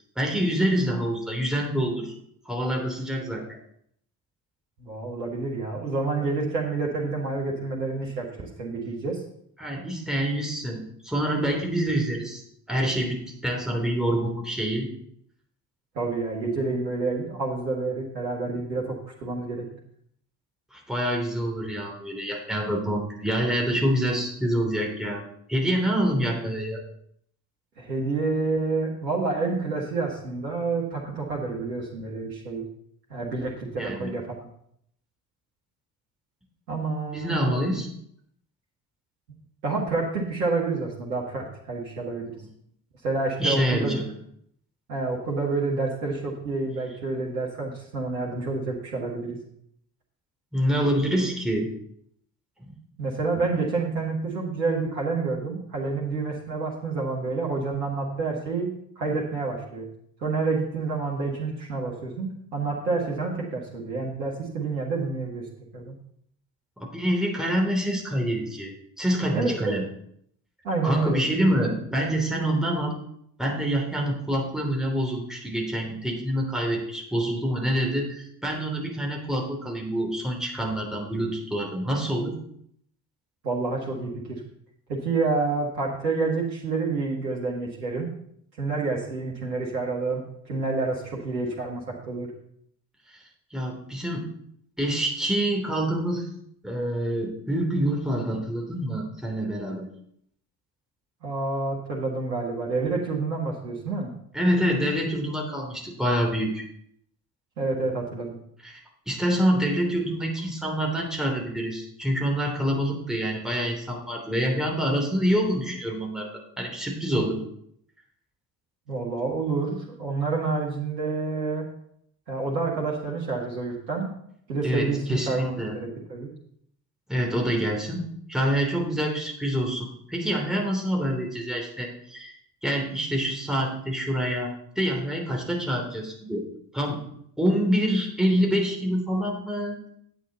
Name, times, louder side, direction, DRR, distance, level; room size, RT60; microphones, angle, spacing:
voice 1, 0.2-2.1 2.5-3.6 9.6-12.4 12.7-14.9 20.7-25.2 25.5-26.8 33.8-34.1 37.1-37.9 43.4-44.1 50.5-51.7 52.6-52.8 66.8-69.8 70.8-72.9 73.4-82.3 93.5-94.3 94.8-96.3 96.6-99.9 104.3-106.6 108.6-108.8 109.1-117.4 124.6-125.8 127.1-132.3 132.6-136.4 136.7-137.0 137.4-139.9, equal, ahead, 0 dB, 3.0 m, -26 dB
voice 2, 4.8-9.2 15.9-19.7 27.8-32.6 33.1-34.5 36.7-37.6 39.6-42.4 43.0-44.0 44.9-49.4 53.0-58.7 59.0-59.9 60.2-65.4 65.7-65.9 69.3-69.8 70.6-71.2 83.4-84.4 84.9-88.1 88.6-92.3 101.2-104.1 107.6-108.4 118.9-121.6 122.3-124.1 124.5-126.3, right 3 dB, 80° right, -2 dB, 1.5 m, -28 dB
9.3 x 8.3 x 4.0 m, 0.70 s
figure-of-eight pair, 45°, 49 cm